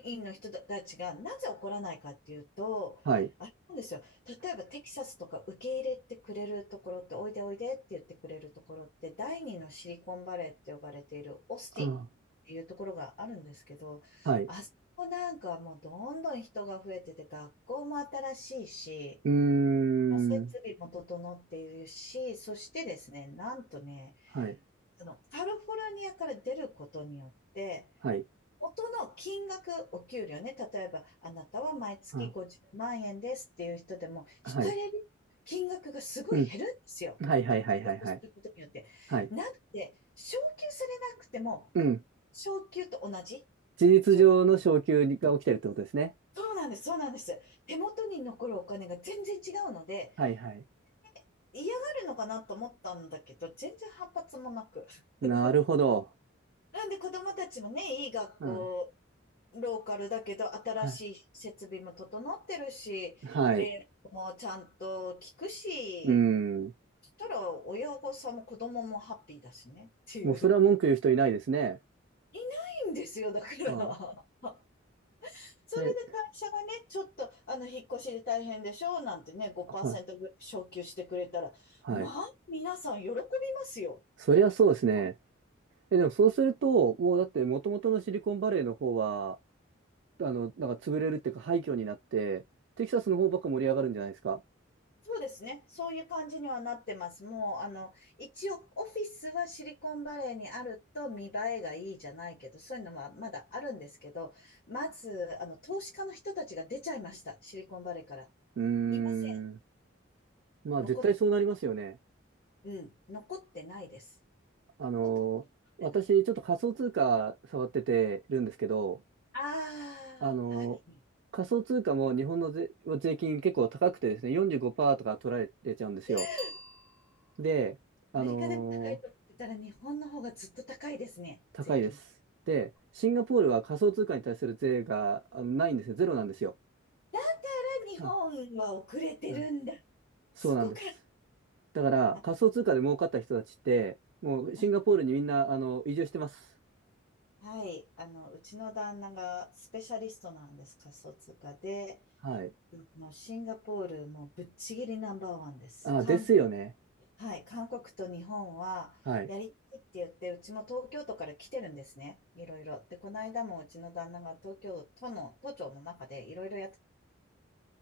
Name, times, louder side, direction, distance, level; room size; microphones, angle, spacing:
voice 1, 0.0-3.1 3.4-12.0 12.5-14.7 15.0-19.2 20.1-24.5 25.0-27.3 27.5-27.9 28.6-34.9 35.5-37.2 38.0-38.1 38.6-41.7 42.3-43.4 44.1-44.2 46.4-50.2 51.5-55.5 56.7-58.8 59.5-63.8 64.1-66.2 67.2-70.5 71.5-71.6 72.3-74.6 75.2-84.0 95.0-108.3 108.9-109.4 110.8-111.0 112.6-114.1 115.9-116.0 119.3-121.0 126.1-126.5 128.2-129.1 129.4-132.0 137.1-139.8 140.4-140.9 144.6-144.7 147.4-152.0 152.7-156.3 157.2-159.0 159.3-166.8, left 3 dB, 50° left, 1.2 m, -39 dB
voice 2, 19.2-20.5 24.3-24.6 28.0-28.2 32.1-32.3 34.5-34.7 36.3-36.5 37.2-38.2 39.1-39.3 41.8-42.0 43.8-46.1 50.2-50.6 55.2-56.1 58.4-58.6 60.8-60.9 63.2-63.7 66.0-66.7 70.2-71.8 73.7-73.9 75.8-75.9 79.8-79.9 81.9-82.1 84.3-85.1 85.9-89.4 90.2-92.4 92.8-94.4 108.6-109.6 110.6-112.0 114.8-115.4 115.8-119.0 120.2-120.8 121.3-126.3 127.4-127.8 128.1-128.9 131.7-132.0 132.5-132.7 132.9-136.5 138.0-138.1 139.3-139.4 140.4-140.7 141.7-143.9 144.2-146.4 152.2-152.5 155.8-156.7 159.1-159.3, right 6 dB, 65° right, 0.3 m, -27 dB
Bicycle bell, 126.1-127.3 132.8-132.9, right 1 dB, 5° left, 0.6 m, -43 dB
2.4 x 2.4 x 2.7 m
head